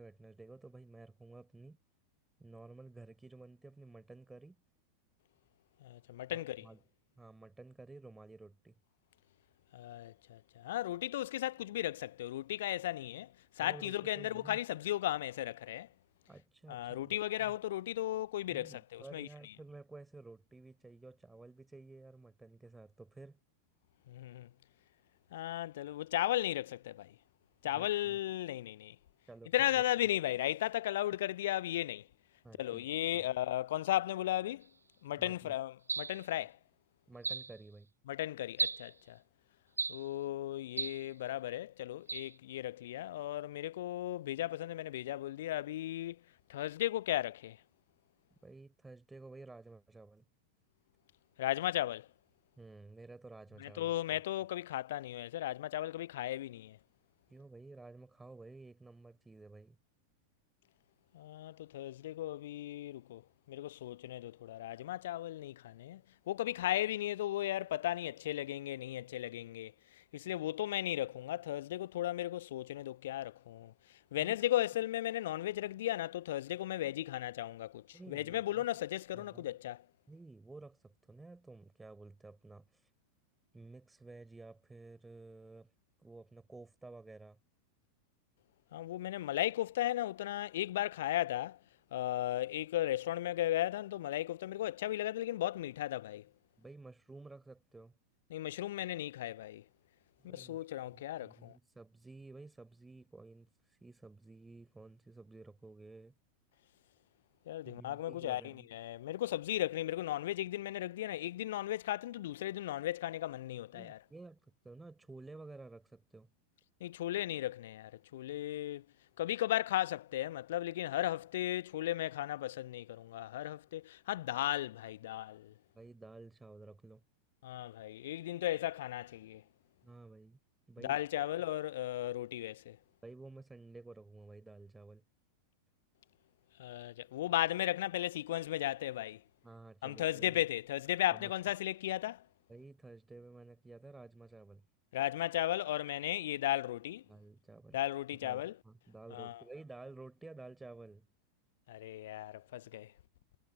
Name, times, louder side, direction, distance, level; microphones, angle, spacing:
voice 1, 0.0-1.8 2.4-4.6 6.3-6.8 7.2-8.8 13.6-14.6 16.3-17.6 18.5-23.4 27.7-28.2 29.3-29.8 32.4-32.9 33.1-33.3 35.2-35.5 37.1-37.9 48.4-50.2 52.6-53.9 57.3-59.8 74.1-74.4 77.9-78.7 79.1-79.6 80.1-82.7 83.5-85.7 86.0-87.4 96.6-98.0 100.2-100.6 100.9-103.5 103.8-106.1 107.6-108.7 113.7-116.3 125.7-127.0 129.8-130.4 130.7-131.0 133.0-135.0 139.4-140.4 141.1-141.3 142.5-144.6 147.1-147.8 148.2-151.1, right 3 dB, 10° right, 5.5 m, -53 dB
voice 2, 5.8-6.7 9.7-15.9 16.7-19.5 24.1-24.5 25.3-27.1 27.6-29.0 29.5-32.1 32.6-34.7 35.0-36.6 38.1-39.2 39.9-46.2 46.5-47.6 51.4-52.1 53.6-56.8 61.1-63.2 63.5-66.0 66.3-73.7 74.1-79.8 88.7-91.6 91.9-96.3 98.3-99.6 100.2-101.6 107.5-114.0 116.8-118.8 119.2-125.5 127.4-129.4 130.8-132.8 136.6-139.2 139.8-142.2 144.9-147.0 147.7-148.6 149.1-149.4 151.7-152.9, left 13 dB, 55° left, 0.7 m, -36 dB
sound 1, 35.9-36.3 37.2-37.5 38.6-38.9 39.8-40.1 40.8-41.1 42.1-42.3, right 4 dB, 75° right, 0.9 m, -36 dB
figure-of-eight pair, 90°, 0 cm